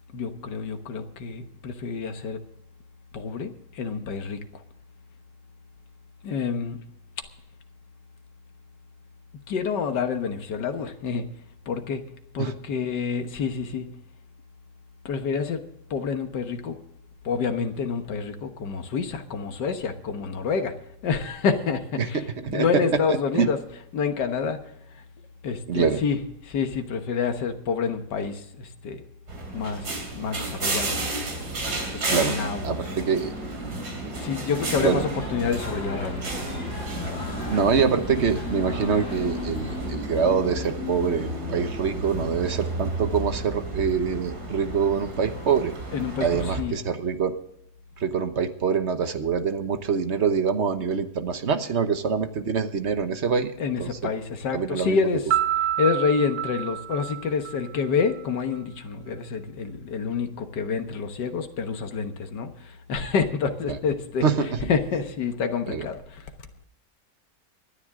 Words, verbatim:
Yo creo, yo creo que preferiría ser pobre en un país rico. Em, Quiero dar el beneficio de la duda. ¿Por qué? Porque sí, sí, sí. Preferiría ser pobre en un país rico, obviamente en un país rico como Suiza, como Suecia, como Noruega. No en Estados Unidos, no en Canadá. Este, Claro. sí, sí, sí, preferiría ser pobre en un país este, más, más desarrollado, Claro, escandinavo. aparte que, Sí, yo creo que habría más claro, oportunidades de sobrellevar. no, y aparte que me imagino que el, el grado de ser pobre en un país rico no debe ser tanto como ser eh, rico en un país pobre. En un país, pues Además que sí, ser rico, rico en un país pobre no te asegura tener mucho dinero, digamos, a nivel internacional, sino que solamente tienes dinero en ese país. en ese Entonces, país, exacto. opino lo Sí, mismo que eres, tú. eres rey entre los, ahora sí que eres el que ve, como hay un dicho, ¿no? Que eres el, el- el único que ve entre los ciegos, pero usas lentes, ¿no? Entonces, Claro. este, sí, está Claro. complicado.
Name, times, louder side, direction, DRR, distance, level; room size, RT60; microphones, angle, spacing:
voice 1, 0.1-2.4 3.1-4.6 6.2-6.8 9.5-11.2 11.7-12.0 12.3-13.9 15.1-15.6 15.9-16.8 17.2-20.7 21.0-23.6 23.9-24.6 24.9-25.0 25.4-26.2 26.4-29.0 29.5-31.0 31.5-33.1 33.9-36.3 45.9-46.8 53.6-55.3 55.8-66.3, left 5 dB, 80° left, 7 dB, 1.9 m, -28 dB
voice 2, 22.0-22.7 23.1-23.5 25.7-26.0 32.1-32.4 32.6-33.3 34.8-35.0 37.5-45.7 46.2-47.3 48.0-53.5 53.8-53.9 54.5-55.0 64.2-64.6 65.7-65.8, right 6 dB, 45° right, 9 dB, 1.2 m, -25 dB
sound 1, 29.3-46.6, right 1 dB, 65° right, 3.5 m, -32 dB
sound 2, 34.5-39.9, left 1 dB, 45° left, 5.4 m, -37 dB
Piano, 55.3-58.1, right 11 dB, 85° right, 1.4 m, -27 dB
24.0 x 10.0 x 3.7 m, 0.78 s
omnidirectional pair, 1.8 m